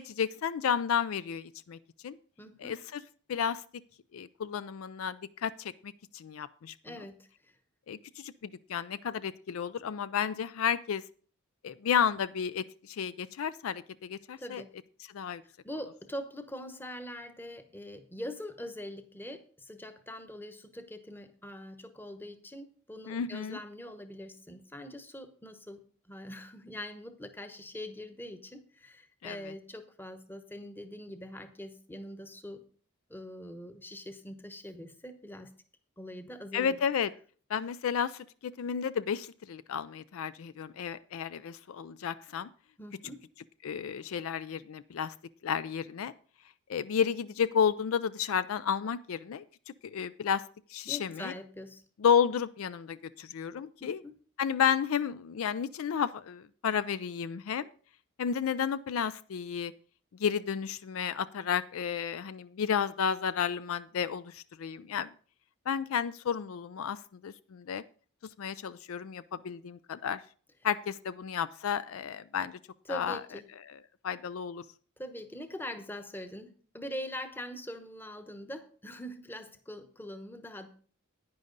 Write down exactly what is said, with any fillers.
içeceksen camdan veriyor içmek için. Hı Eee, hı. sırf plastik, eee, kullanımına dikkat çekmek için yapmış bunu. Evet. Eee, küçücük bir dükkân, ne kadar etkili olur ama bence herkes, eee, bir anda bir et şeye geçerse, harekete geçerse Tabii. etkisi daha yüksek Bu olur. toplu konserlerde, eee, yazın özellikle sıcaktan dolayı su tüketimi, aaa, çok olduğu için Hı bunu hı. gözlemliyor olabilirsin. Sence su nasıl? Ha yani mutlaka şişeye girdiği için, Evet. eee, çok fazla senin dediğin gibi herkes yanında su, ııı, şişesini taşıyabilse plastik olayı da Evet, azalır. evet. Ben mesela su tüketiminde de beş litrelik almayı tercih ediyorum ev eğer eve su alacaksam. Hı hı. Küçük küçük, eee, şeyler yerine, plastikler yerine. Eee, bir yere gidecek olduğumda da dışarıdan almak yerine küçük, eee, plastik Ne güzel şişemi yapıyorsun. doldurup yanımda götürüyorum Hı hı. ki, hani, ben hem yani niçin daha fa ııı, para vereyim hem, hem de neden o plastiği geri dönüşüme atarak, eee, hani, biraz daha zararlı madde oluşturayım? Yani, ben kendi sorumluluğumu aslında üstümde tutmaya çalışıyorum yapabildiğim kadar. Herkes de bunu yapsa, eee, bence çok Tabii daha, eee, ki. faydalı olur. Tabii ki. Ne kadar güzel söyledin. Bireyler kendi sorumluluğunu aldığında plastik ku kullanımı daha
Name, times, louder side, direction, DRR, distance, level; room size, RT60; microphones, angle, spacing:
voice 1, 0.0-1.8 2.0-2.2 2.6-3.0 3.3-3.6 4.1-6.7 7.9-11.0 11.6-14.6 15.1-15.4 23.1-23.6 29.2-29.4 36.5-37.1 37.5-42.5 43.6-45.1 45.4-46.1 46.7-49.4 49.8-50.4 50.7-51.3 52.0-54.0 54.4-57.7 58.2-59.7 60.2-65.1 65.7-67.8 68.4-70.2 70.6-72.6 72.9-73.2 73.7-73.8 74.0-74.6, left 7 dB, 70° left, 16 dB, 0.4 m, -32 dB
voice 2, 2.4-2.8 6.8-7.5 14.4-14.7 15.6-25.8 26.1-32.6 33.1-35.5 36.0-36.8 42.8-43.2 50.9-51.8 53.8-54.1 72.9-73.4 75.0-80.7, equal, 10° left, 9 dB, 0.9 m, -43 dB
10.5 x 9.6 x 3.9 m, 0.43 s
head